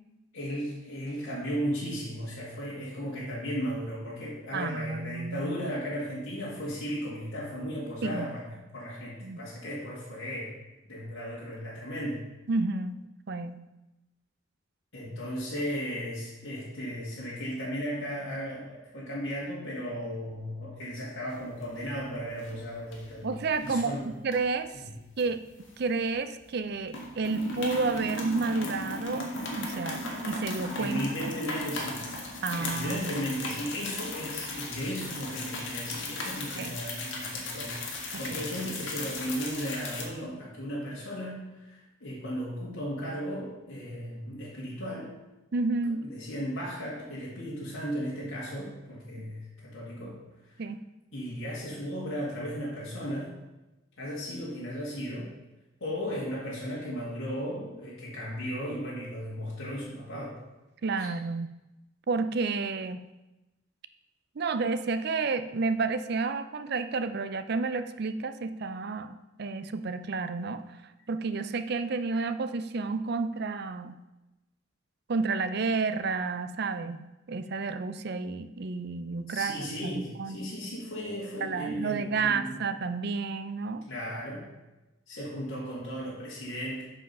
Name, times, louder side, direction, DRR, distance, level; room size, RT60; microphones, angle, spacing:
voice 1, 0.3-10.5 10.9-12.3 14.9-24.0 24.8-24.9 30.8-32.0 32.5-45.1 45.9-50.6 51.1-53.3 54.0-55.3 55.8-60.4 61.0-61.1 79.3-82.6 83.9-84.5 85.1-86.8, equal, 85° left, -7 dB, 2.1 m, -36 dB
voice 2, 4.5-5.5 8.0-8.3 9.2-9.4 12.5-13.6 23.2-24.7 25.2-25.4 25.8-31.1 32.4-33.1 36.6-36.7 38.1-38.4 45.5-46.0 49.2-49.3 50.6-50.8 60.8-61.5 62.1-63.1 64.4-70.6 71.1-73.9 75.1-77.0 77.3-80.4 81.4-83.9, right 4 dB, 50° right, 12 dB, 0.5 m, -31 dB
sound 1, 21.4-22.0 22.3-22.5 22.9-23.7 24.3-26.2 26.5-26.6 26.9-40.0, left 2 dB, 65° left, 1.7 m, -37 dB
7.7 x 6.1 x 5.4 m, 1.0 s
head